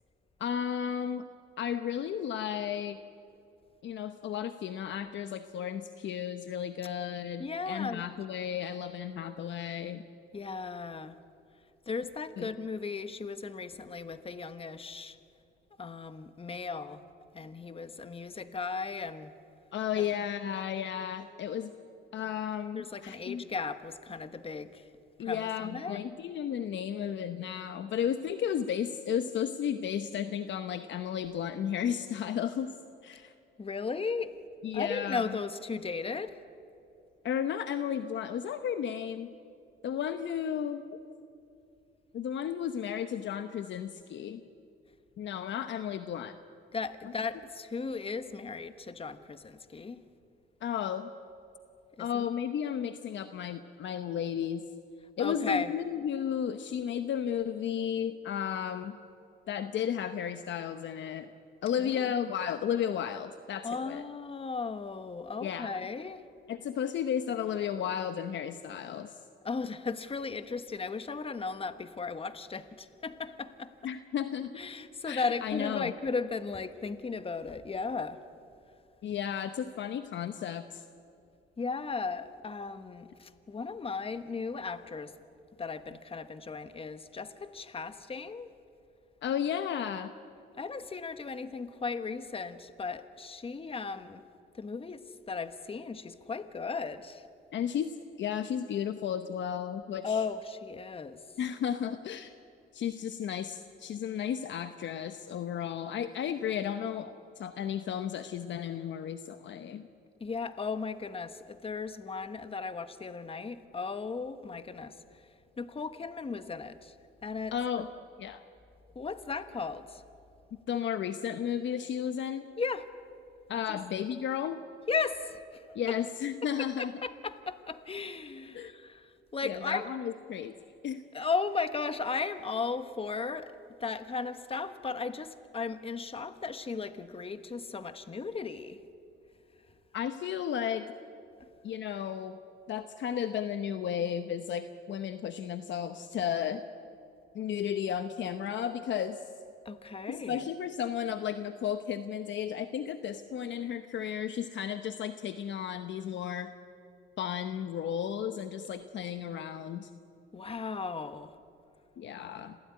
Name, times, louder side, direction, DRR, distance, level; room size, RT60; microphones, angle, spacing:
voice 1, 0.4-1.3 1.6-3.0 3.8-10.0 12.4-12.5 19.7-21.7 22.1-23.4 25.2-32.7 33.0-33.3 34.6-35.4 37.2-39.3 39.8-41.0 42.1-44.4 45.2-46.3 50.6-51.1 52.0-54.6 55.2-59.0 59.5-61.3 61.6-64.0 65.4-65.8 66.5-69.2 73.8-74.6 75.0-75.9 79.0-80.8 89.2-90.1 97.5-100.2 101.4-102.3 102.7-109.9 117.5-117.9 118.2-118.4 120.7-122.5 123.5-124.6 125.7-126.9 128.5-128.7 129.4-130.5 130.8-131.0 139.9-140.9 141.6-142.4 142.7-146.6 147.3-149.2 150.1-156.5 157.2-159.9 162.0-162.6, left 9 dB, 65° left, 9 dB, 1.0 m, -33 dB
voice 2, 7.4-8.0 10.3-11.1 11.9-15.2 15.8-17.0 17.3-19.3 19.9-20.0 22.7-24.9 25.2-26.0 33.6-34.3 34.7-36.4 46.7-50.0 51.9-52.3 55.2-55.7 61.8-62.1 63.6-66.2 69.4-73.7 74.6-78.2 81.6-85.1 85.6-88.5 90.6-94.2 94.6-95.0 95.3-97.2 100.0-101.2 110.2-114.9 115.6-116.9 117.2-117.9 118.9-120.0 122.6-122.9 123.7-123.8 124.9-125.6 126.8-129.9 131.1-133.5 133.8-138.8 141.4-141.5 149.6-150.4 160.3-161.3, left 4 dB, 30° left, 11 dB, 1.2 m, -36 dB
27.0 x 17.0 x 9.7 m, 2.6 s
cardioid pair, 90°, 20 cm